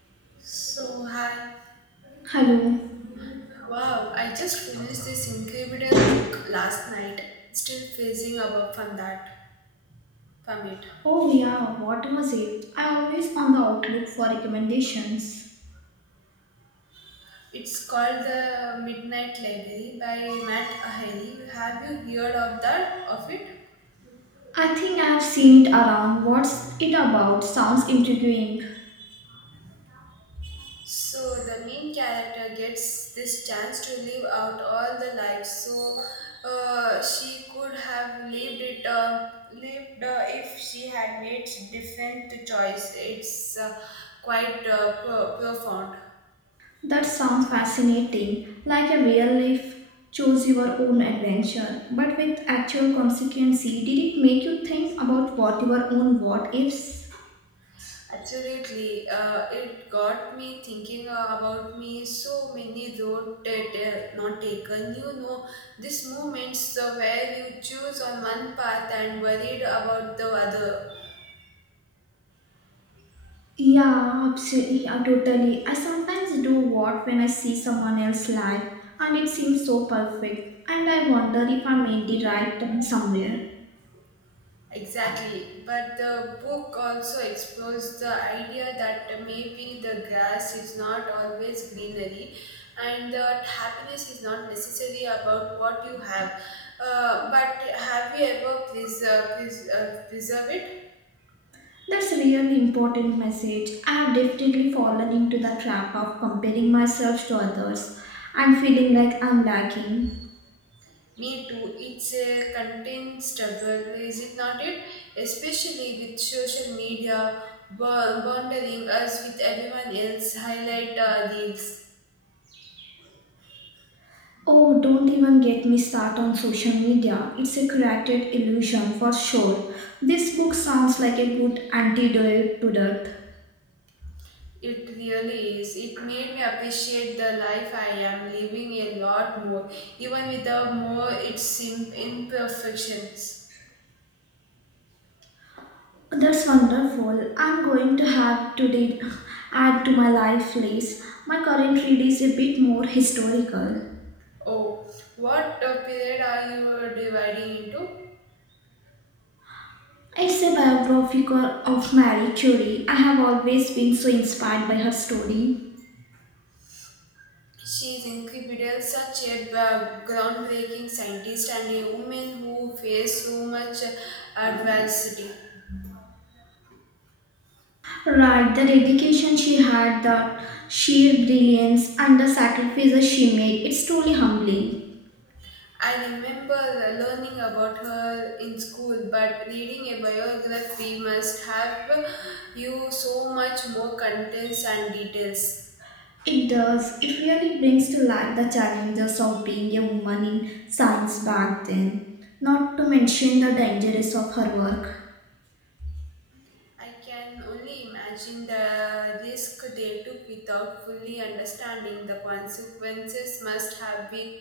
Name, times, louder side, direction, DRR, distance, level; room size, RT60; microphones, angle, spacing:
voice 1, 0.4-1.4 3.2-7.1 7.5-9.2 10.5-11.0 16.9-23.4 28.9-29.2 30.4-39.2 39.5-46.0 57.8-71.3 84.7-100.7 110.1-110.2 111.2-121.7 123.5-123.7 134.6-143.3 145.9-146.0 154.4-157.9 166.7-166.9 167.6-175.6 185.4-195.5 206.8-214.2, right 2 dB, 80° right, 1 dB, 1.1 m, -28 dB
voice 2, 2.2-3.4 5.9-6.1 11.0-12.5 12.7-15.4 24.5-28.7 46.8-48.4 48.7-49.7 50.1-56.8 57.8-57.9 73.6-78.6 79.0-80.4 80.7-83.4 101.9-110.1 124.5-133.1 146.1-153.8 159.5-159.7 160.2-165.5 174.5-174.6 175.7-176.0 177.8-184.8 195.8-195.9 196.2-202.0 202.4-205.0, left 1 dB, 55° right, 2 dB, 1.0 m, -21 dB
5.8 x 4.6 x 5.0 m, 0.92 s
head